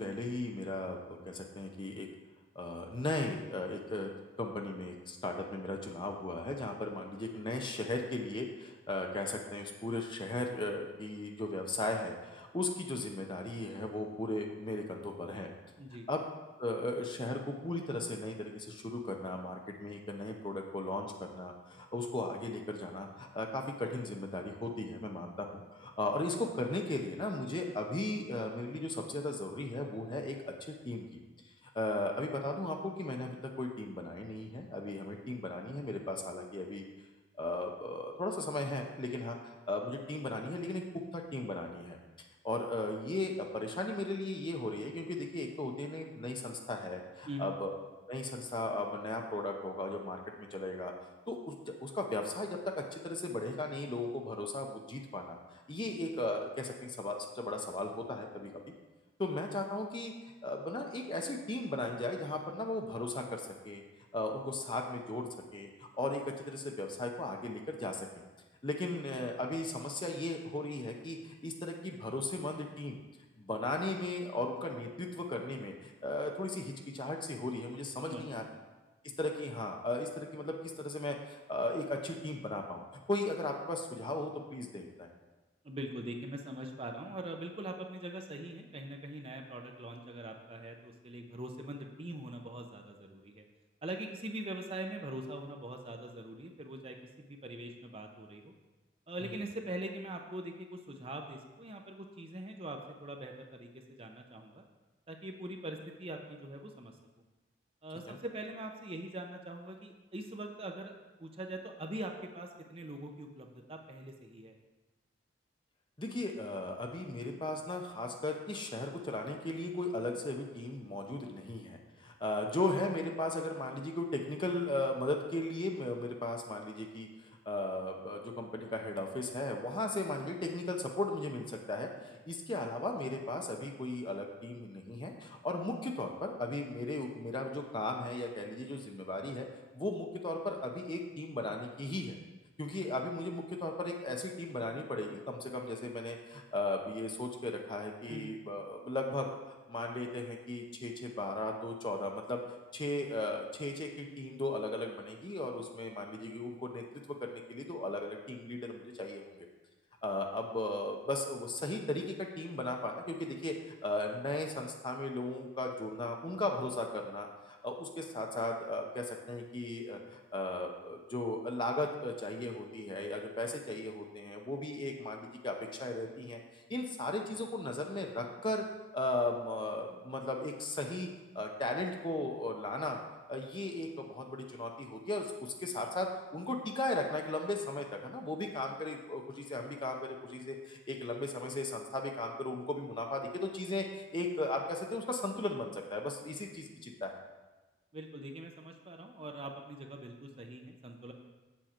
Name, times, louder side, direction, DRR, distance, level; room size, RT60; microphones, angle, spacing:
voice 1, 0.0-2.1 2.5-4.1 4.4-15.5 16.1-16.2 16.6-31.1 31.7-36.8 37.4-40.8 41.1-42.0 42.4-47.7 48.1-50.9 51.3-58.5 59.2-60.1 60.4-63.8 64.1-68.1 68.6-73.0 73.4-78.4 79.0-82.8 83.1-85.1 108.1-108.2 116.0-139.5 139.7-142.2 142.6-152.4 152.7-159.5 160.0-163.5 163.8-178.6 178.9-181.1 181.3-183.0 183.3-197.2, left 2 dB, 25° left, 3 dB, 0.7 m, -37 dB
voice 2, 15.8-16.1 47.3-47.5 78.0-78.5 85.6-93.4 93.8-98.5 99.1-104.6 105.1-106.9 107.8-110.9 111.2-114.6 131.9-132.0 148.1-148.4 185.6-185.9 197.9-201.1, right 1 dB, 30° right, 4 dB, 0.7 m, -43 dB
7.8 x 7.3 x 4.4 m, 1.2 s
head